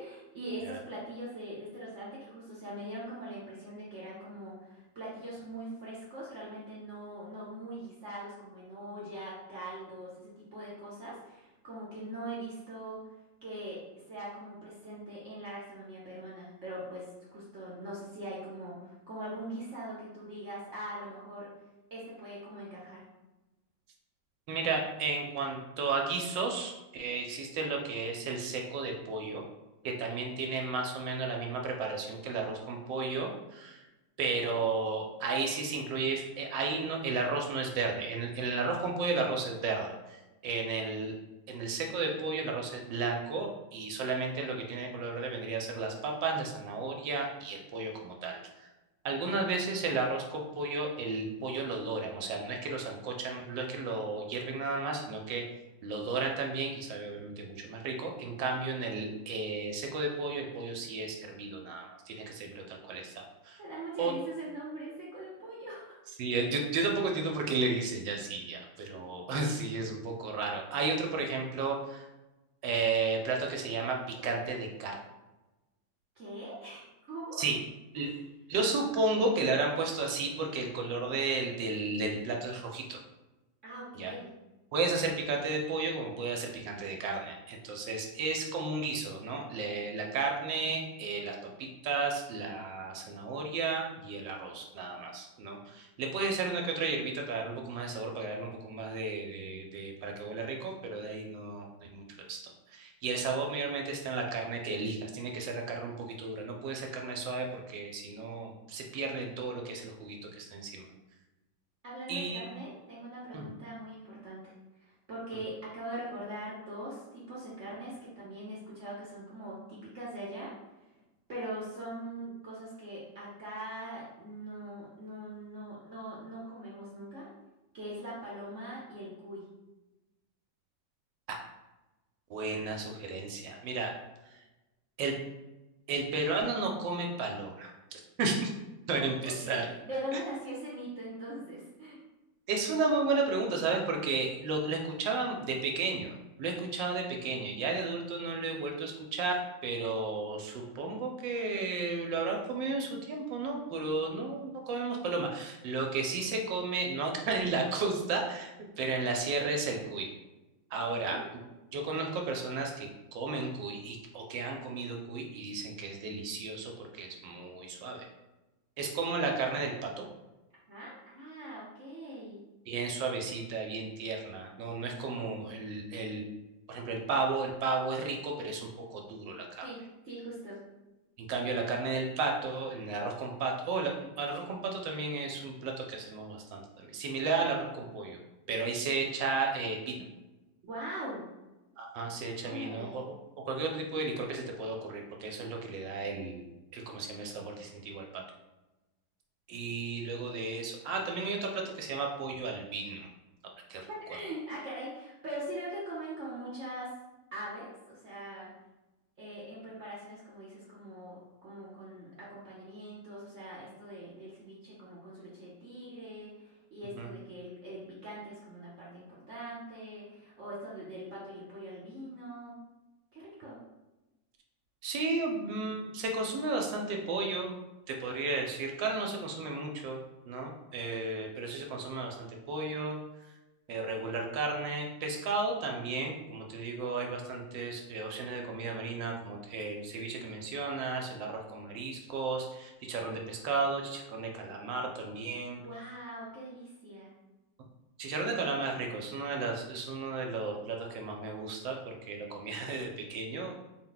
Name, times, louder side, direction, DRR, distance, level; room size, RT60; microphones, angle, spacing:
voice 1, 0.0-13.0 13.4-13.8 14.1-21.5 21.9-23.0 63.6-66.0 66.8-66.9 76.2-77.4 77.9-78.1 83.6-84.3 111.8-114.5 114.8-120.5 121.3-127.3 127.7-129.5 138.9-142.0 160.9-161.2 170.7-172.4 179.6-179.8 180.0-180.6 190.6-191.3 192.2-193.0 203.9-206.9 207.3-208.5 209.2-222.5 223.1-223.6 245.5-247.1, right 1 dB, 55° right, -6 dB, 0.8 m, -42 dB
voice 2, 24.5-29.4 29.8-33.8 34.2-41.1 41.5-48.7 49.0-55.4 55.8-63.6 64.0-64.1 66.2-72.1 72.6-75.0 77.4-77.6 77.9-78.1 78.5-83.0 83.9-84.1 84.7-102.4 102.7-110.9 112.1-112.6 113.3-113.5 115.3-115.4 131.3-131.4 132.3-133.9 135.0-135.1 135.9-138.5 138.9-139.7 140.1-140.2 142.5-160.1 160.7-161.2 161.7-168.1 168.8-170.1 172.7-176.2 176.7-179.6 181.2-188.2 188.5-190.1 191.8-193.0 193.4-198.2 199.5-203.1 203.7-203.9 217.0-217.1 224.8-227.6 227.9-230.0 230.3-233.0 233.7-245.6 248.0-253.6, right 3 dB, 75° right, 2 dB, 1.2 m, -33 dB
4.3 x 2.1 x 3.8 m, 1.0 s
omnidirectional pair, 2.1 m